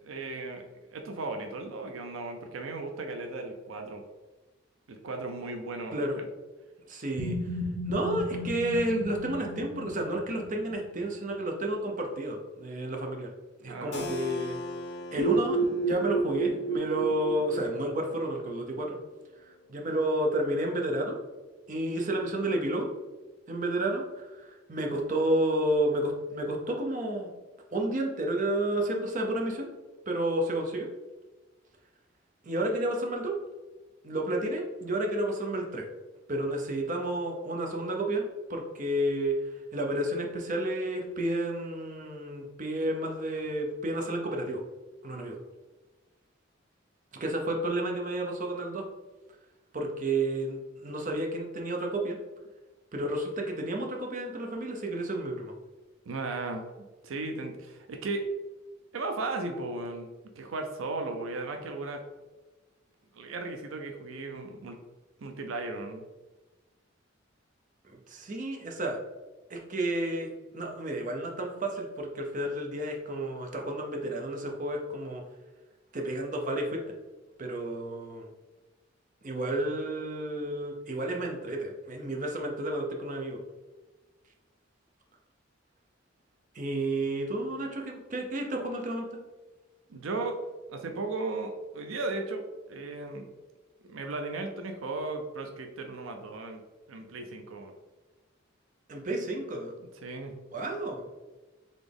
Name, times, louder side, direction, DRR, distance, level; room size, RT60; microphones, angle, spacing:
voice 1, 0.0-4.0 4.9-6.3 13.7-14.1 56.1-56.6 57.0-58.2 58.9-60.1 60.4-62.0 63.1-64.8 65.2-66.0 89.9-90.4 90.7-93.3 93.9-96.6 96.9-97.7 100.0-100.3, right 3 dB, 80° right, 4 dB, 0.5 m, -36 dB
voice 2, 6.9-7.5 7.9-13.3 13.6-14.6 15.1-19.0 19.4-21.2 21.7-22.9 23.5-27.3 27.7-29.7 30.1-30.9 32.4-33.3 34.0-35.9 36.3-38.2 38.5-44.6 45.0-45.4 47.1-48.8 49.7-52.2 52.9-55.5 67.9-69.0 69.5-75.2 75.9-76.8 77.4-78.3 79.2-83.4 86.5-89.2 98.9-99.7 100.5-101.1, right 1 dB, 40° right, 1 dB, 0.6 m, -31 dB
sound 1, 7.2-11.1 15.2-17.6, right 2 dB, 60° right, 1.0 m, -31 dB
Keyboard (musical), 13.9-19.5, left 2 dB, 55° left, 0.6 m, -42 dB
4.1 x 3.5 x 3.4 m, 1.2 s
head